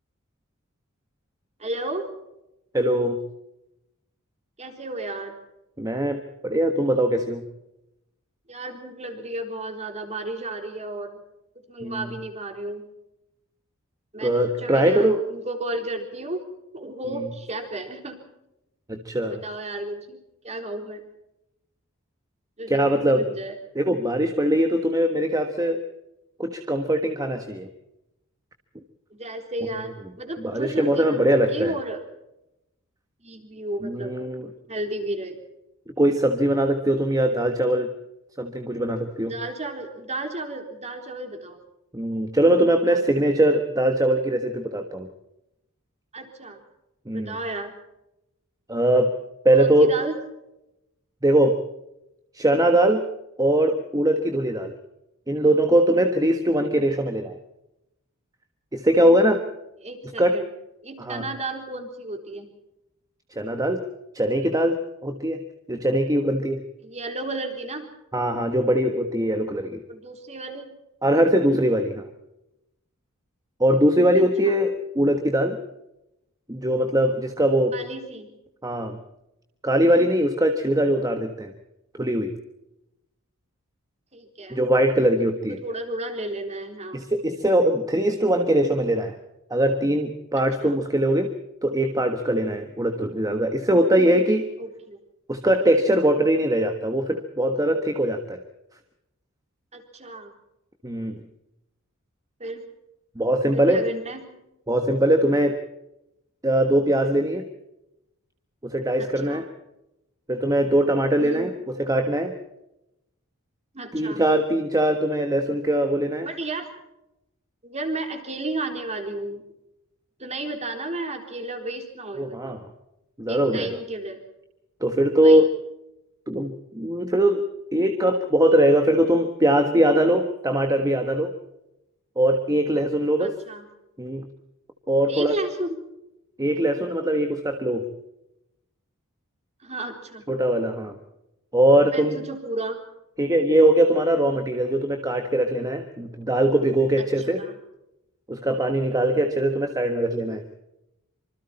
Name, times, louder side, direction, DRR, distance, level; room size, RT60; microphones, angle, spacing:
voice 1, 1.6-2.1 4.6-5.3 8.5-11.2 11.7-12.8 14.1-16.4 16.7-18.2 19.3-20.2 20.4-21.0 22.6-23.6 29.1-32.0 33.2-34.1 34.7-35.4 39.2-41.6 42.9-43.1 46.1-46.6 47.1-47.7 49.6-50.2 59.8-60.5 60.8-62.5 66.8-67.9 69.9-70.7 74.4-74.5 77.7-78.3 84.1-84.6 85.6-87.0 90.4-90.8 94.6-95.0 99.7-100.3 102.4-102.6 103.5-104.3 109.0-109.4 111.2-111.5 113.7-114.2 116.2-116.7 117.6-119.4 120.2-122.6 123.3-124.2 125.2-125.4 133.2-133.6 135.1-135.8 139.6-140.2 141.8-142.8 147.0-147.6, right 2 dB, 30° right, 5 dB, 3.9 m, -33 dB
voice 2, 2.7-3.2 5.8-7.4 11.8-12.1 14.2-15.2 18.9-19.4 22.7-23.2 23.7-25.8 26.4-27.7 30.4-31.7 33.8-34.5 36.0-37.9 38.4-39.3 41.9-45.1 47.1-47.4 48.7-49.1 49.4-49.9 51.2-51.6 52.3-53.0 53.4-54.7 55.3-57.4 58.7-59.4 60.2-60.4 61.0-61.2 63.3-63.8 64.1-65.4 65.7-66.6 68.1-69.8 71.0-72.1 73.6-75.6 76.5-77.7 78.6-79.0 79.6-81.5 82.0-82.3 84.5-85.6 86.9-89.1 89.5-91.3 91.6-94.4 95.3-98.4 100.8-101.2 103.2-103.8 104.7-105.6 106.4-107.4 108.6-109.5 110.3-112.3 113.9-116.3 122.1-122.6 123.2-123.7 124.8-125.5 126.3-127.4 127.7-131.3 132.2-133.4 134.0-134.3 134.9-135.3 136.4-137.8 140.3-141.0 141.5-142.2 143.2-147.4 148.3-150.4, right 1 dB, 15° right, 5 dB, 1.5 m, -21 dB
26.0 x 25.0 x 4.3 m, 0.89 s
head